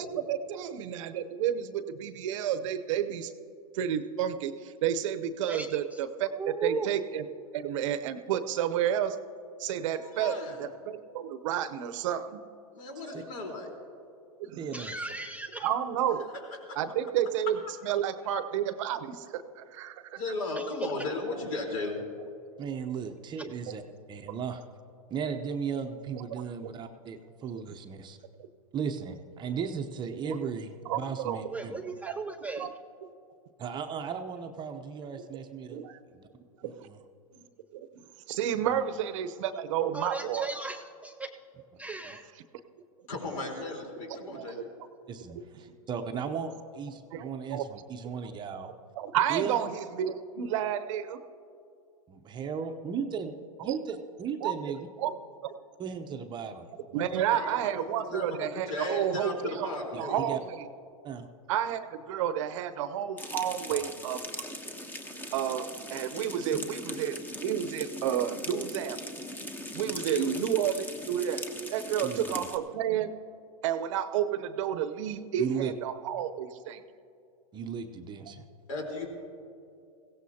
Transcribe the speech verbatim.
what they told me now that the women's with the B B Ls, they they be pretty funky. They say because the the fat that they take and and, and, and put somewhere else, say that fat that Man, fat go to rotten or something. man, what it smell like? T N A. I don't know. I think they say it smell like parked dead bodies. J-Lo, come on, Jalen. What you got, Jalen? Man, look, check this out, man. Law. Now that them young people done with all that foolishness. Listen, and this is to every boss man. Wait, what you say? Who is that? I, I, I don't want no problem with you. You already snatched me up. Steve Murphy say they smell like old mop water. Come on, man. Let's speak. Come on, Jalen. Listen. So, and I want each, I want to answer from each one of y'all. I ain't If gonna hit me, you lying nigga. Harold, mute that, mute that, mute that nigga. Put him to the bottom. Man, I, I had one girl that had the whole Down to the hotel, bottom. the Yeah, he got. hallway. Uh, I had the girl that had the whole hallway of, uh, and we was in, we was in, we was in, uh, Louisiana. We was in New Orleans, Louisiana. That girl took off her pants, and when I opened the door to leave, it You had licked, the hallway stinking. you licked it, didn't you? After you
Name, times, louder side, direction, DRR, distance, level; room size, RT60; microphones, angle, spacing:
voice 1, 0.0-3.3 3.7-6.3 6.6-7.3 7.5-9.2 9.6-12.4 14.4-14.7 15.6-16.3 16.8-20.2 30.2-30.3 30.9-31.5 32.6-32.7 33.0-33.1 35.7-36.0 36.6-36.9 37.3-37.4 37.7-40.5 44.3-44.6 47.1-47.2 47.5-47.6 49.0-51.2 53.7-53.8 54.4-54.5 55.0-55.1 55.4-55.5 56.9-60.7 61.5-64.2 65.3-69.0 69.7-71.4 71.7-73.1 73.6-76.8, right 10 dB, 55° right, 10 dB, 0.8 m, -31 dB
voice 2, 5.5-6.0 6.4-6.9 14.7-15.7 20.6-21.1 31.5-32.7 39.9-41.3 41.8-42.3, right 4 dB, 5° right, 5 dB, 0.3 m, -36 dB
voice 3, 9.9-10.6 12.7-13.7 16.7-16.8 20.1-22.0 43.1-44.6 57.1-60.2 69.8-70.3 78.7-79.1, left 2 dB, 65° left, 0 dB, 4.0 m, -36 dB
voice 4, 14.6-14.9 22.6-23.8 24.1-24.6 25.1-28.2 28.7-31.8 33.6-35.8 36.1-36.3 36.6-37.0 38.7-38.8 42.0-42.2 45.1-48.7 49.3-49.6 52.1-53.3 53.6-54.9 55.8-57.1 59.9-60.4 61.0-61.3 63.7-63.9 66.5-66.6 72.0-72.5 75.4-75.7 77.5-78.5, right 6 dB, 25° right, 6 dB, 0.7 m, -36 dB
sound 1, 63.2-72.6, left 1 dB, 10° left, 1.0 m, -40 dB
20.5 x 16.5 x 2.8 m, 2.6 s
hypercardioid pair, 125°, 19 cm